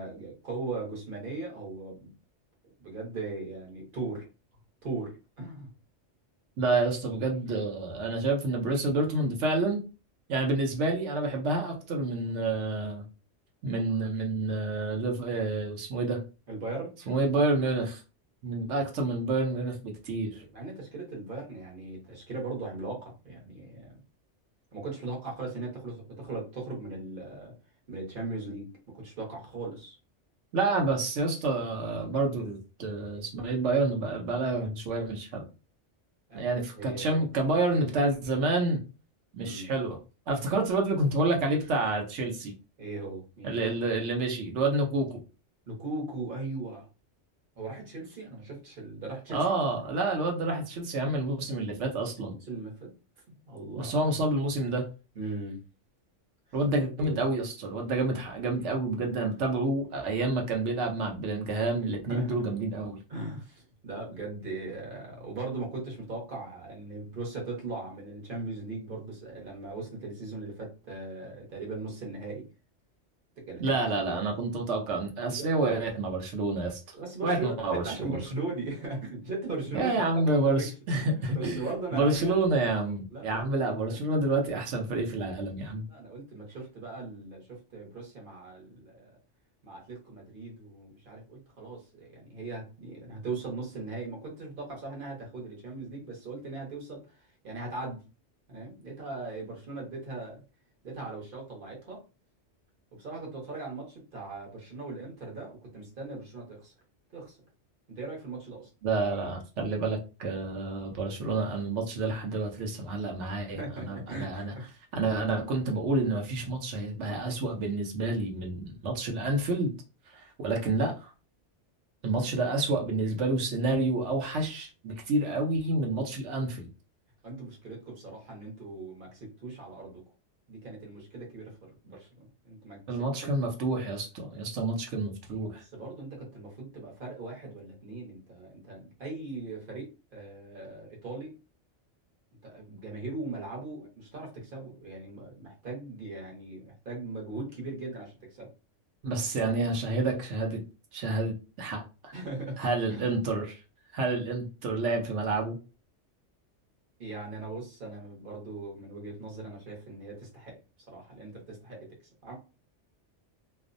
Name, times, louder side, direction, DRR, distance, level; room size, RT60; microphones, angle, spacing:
voice 1, 0.0-2.1 2.8-4.3 4.8-5.7 16.5-17.0 20.5-24.0 24.7-27.5 27.9-30.0 36.3-36.5 36.8-37.6 39.4-39.7 42.8-43.6 45.7-46.9 47.6-49.4 52.3-52.9 53.3-53.9 55.1-55.6 57.0-57.2 62.1-62.4 63.1-72.4 73.4-73.8 74.1-74.3 75.3-75.9 76.9-82.4 83.1-84.0 85.9-89.2 89.6-97.0 97.4-98.0 98.5-100.4 100.8-102.0 103.0-106.7 107.1-107.4 107.9-108.7 113.5-114.7 127.2-130.0 130.5-133.3 135.5-141.3 142.4-148.5 152.1-152.6 152.8-153.1 157.0-160.6 160.9-162.3, right 3 dB, 50° right, -1 dB, 1.0 m, -39 dB
voice 2, 6.6-9.8 10.3-13.1 13.6-16.2 17.1-18.0 18.4-20.5 30.5-35.4 36.3-38.8 39.3-40.0 40.3-42.5 43.4-45.2 49.3-52.3 53.8-54.9 56.5-63.0 73.6-76.8 77.2-78.2 79.7-81.6 81.9-85.8 108.8-114.5 114.9-119.7 120.1-121.1 122.0-126.7 132.9-135.6 149.0-150.6 150.9-152.1 152.6-153.6 153.9-155.6, right 2 dB, 75° right, 2 dB, 0.9 m, -29 dB
2.5 x 2.0 x 2.5 m, 0.31 s
omnidirectional pair, 1.2 m